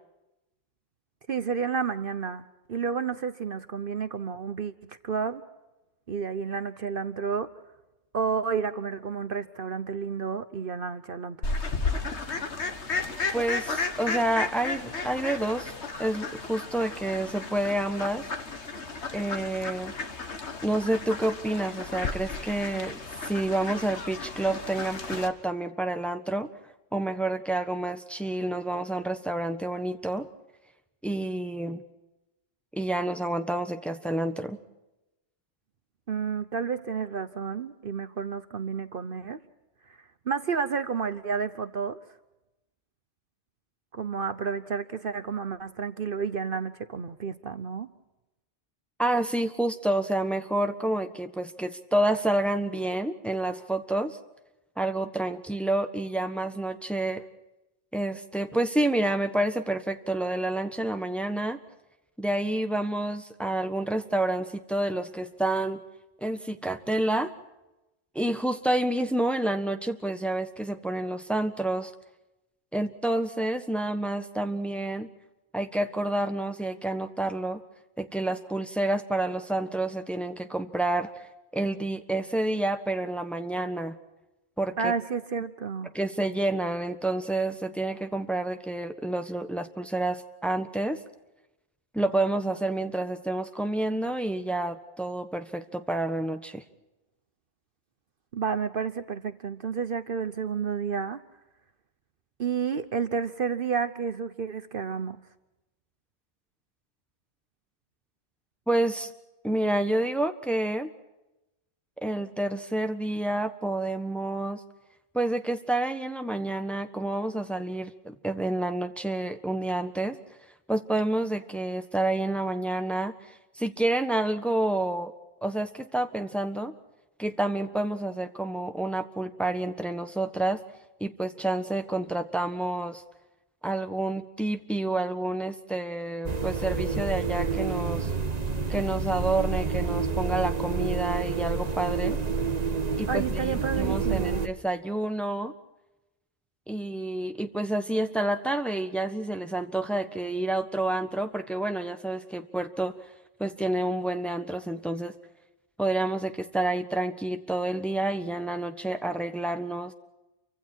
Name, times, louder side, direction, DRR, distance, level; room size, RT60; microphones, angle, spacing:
voice 1, 1.3-5.4 6.1-7.5 8.1-11.5 36.1-39.4 40.3-42.0 43.9-47.9 84.8-85.9 98.3-101.2 102.4-105.2 143.1-144.5, right 6 dB, 55° right, 11 dB, 1.0 m, -31 dB
Fowl, 11.4-25.3, left 4 dB, 90° left, 2.1 m, -34 dB
voice 2, 13.3-15.7 16.0-18.3 19.1-19.9 20.6-26.5 26.9-30.3 31.0-31.8 32.8-34.6 49.0-54.2 54.8-57.2 57.9-61.6 62.2-65.8 66.2-67.3 68.1-71.9 72.7-75.1 75.5-77.6 78.0-81.1 81.5-84.0 84.6-84.9 85.9-91.0 91.9-96.6 108.7-109.1 109.4-110.9 112.0-114.6 115.1-120.2 120.7-123.1 123.6-125.1 125.4-126.7 127.2-130.6 131.0-133.0 133.6-138.1 138.7-142.2 143.0-145.5 146.7-152.9 153.4-155.1 155.8-159.9, right 1 dB, ahead, 7 dB, 1.3 m, -29 dB
sound 1, 136.2-144.5, right 5 dB, 40° right, 1.2 m, -28 dB
29.5 x 25.0 x 4.5 m, 0.98 s
omnidirectional pair, 1.1 m